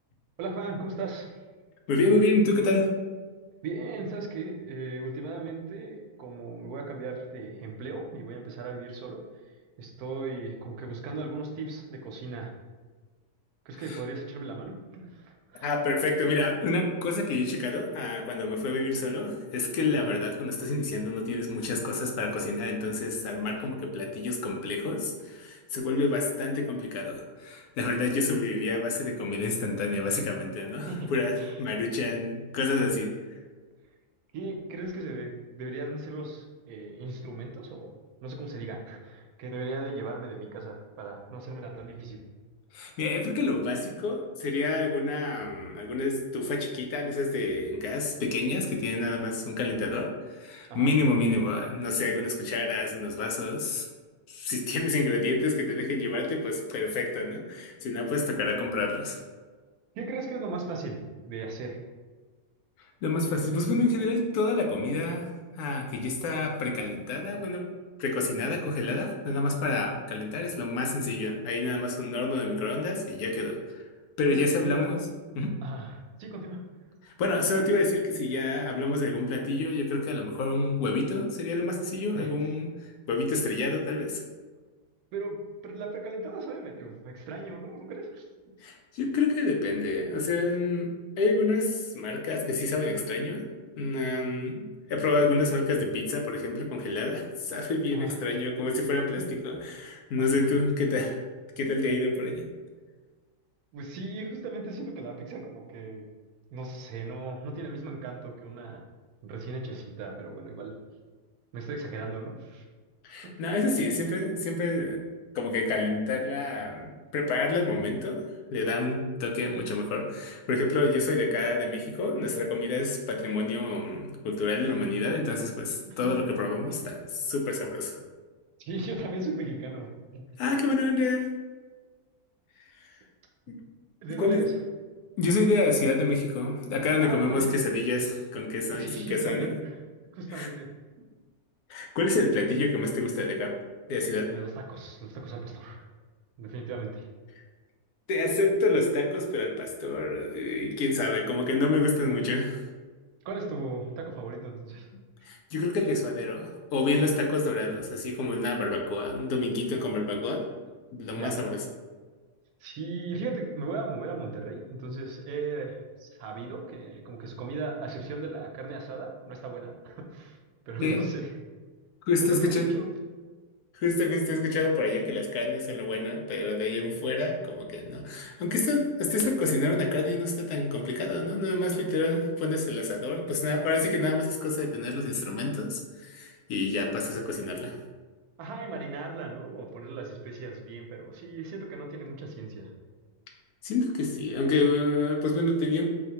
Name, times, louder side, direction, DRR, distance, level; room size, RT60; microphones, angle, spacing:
voice 1, 0.4-1.3 3.6-9.2 9.8-12.5 13.7-15.7 20.0-20.1 30.6-31.1 31.4-31.6 34.3-37.9 38.2-42.2 50.7-50.9 59.9-61.0 61.3-61.8 68.4-68.5 74.3-75.0 75.6-76.6 82.1-82.3 85.1-85.4 85.6-88.2 97.9-98.4 100.2-100.3 103.7-106.0 106.5-108.8 109.2-110.7 111.5-112.6 113.2-113.6 114.8-114.9 124.6-124.8 125.8-126.1 126.7-126.8 128.6-130.2 134.0-134.5 137.0-137.5 138.7-139.7 140.1-140.7 144.3-145.9 146.4-147.1 152.2-152.4 153.2-154.9 157.7-157.8 161.2-161.6 162.6-170.4 170.7-171.3 172.2-172.9 188.4-192.7, right 3 dB, 80° right, 2 dB, 1.1 m, -37 dB
voice 2, 1.9-2.9 13.9-14.0 15.6-33.1 42.7-53.9 54.3-59.2 63.0-65.3 65.6-67.6 68.0-73.8 74.2-75.0 75.3-75.5 77.0-82.7 83.1-84.2 88.6-90.9 91.2-93.4 93.8-101.2 101.6-102.4 113.0-115.0 115.3-118.2 118.5-128.0 130.4-131.3 132.8-132.9 133.5-133.6 134.2-134.4 135.2-139.5 140.3-140.5 141.7-143.5 143.9-144.3 148.1-152.6 155.2-160.4 160.9-161.6 170.8-171.0 172.1-172.7 173.7-187.8 193.6-195.9, left 3 dB, 90° left, 2 dB, 1.1 m, -28 dB
4.4 x 2.2 x 2.8 m, 1.4 s
omnidirectional pair, 1.6 m